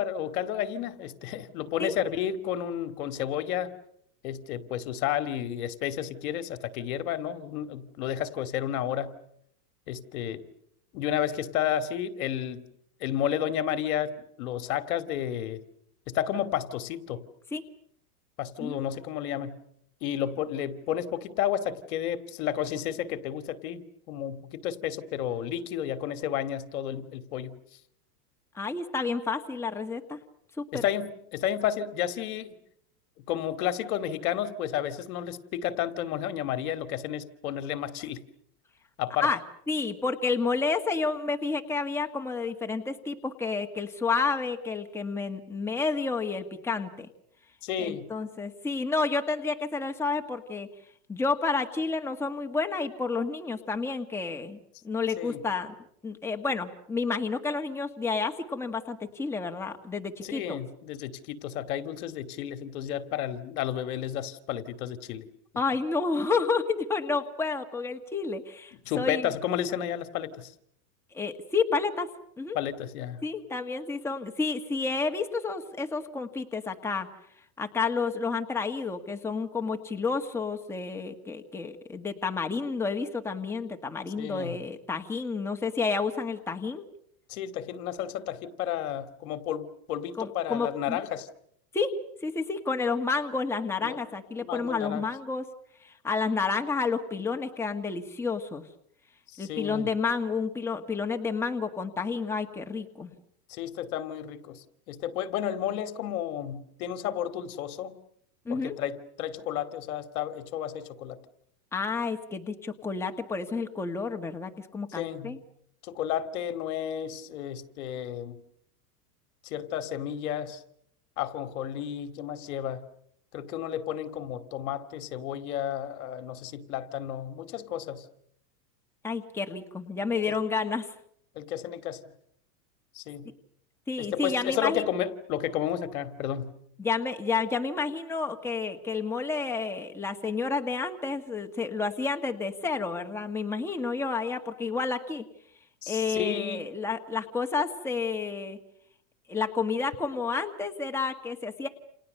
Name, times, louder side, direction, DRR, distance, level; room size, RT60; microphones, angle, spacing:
voice 1, 0.0-3.7 4.2-9.1 9.9-10.4 10.9-12.7 13.0-15.6 16.1-17.2 18.4-19.6 20.0-27.6 30.7-32.5 33.3-38.2 39.0-39.3 47.6-48.1 55.2-55.4 60.2-65.3 68.9-70.5 72.5-73.2 84.2-84.5 87.3-91.3 93.8-94.0 94.4-95.0 99.3-99.9 103.5-108.0 108.5-111.2 114.9-115.4 115.9-118.4 119.4-120.6 121.2-122.8 123.3-128.1 130.3-130.4 131.4-132.0 132.9-133.3 134.0-136.5 145.8-146.7, left 10 dB, 60° left, 11 dB, 2.4 m, -32 dB
voice 2, 28.5-30.2 30.6-30.8 39.2-39.4 39.7-47.1 47.8-50.7 51.1-54.6 54.8-55.7 56.0-60.6 65.5-69.3 71.1-72.1 72.4-72.6 73.2-77.1 77.6-86.9 90.2-91.1 91.7-91.9 92.2-95.4 95.8-98.6 99.4-103.1 108.4-108.8 111.7-115.4 129.0-130.9 133.9-134.8 136.8-145.2 145.9-148.6 149.3-151.7, left 4 dB, 5° left, 4 dB, 1.6 m, -30 dB
29.5 x 29.0 x 6.7 m, 0.71 s
supercardioid pair, 150°, 48 cm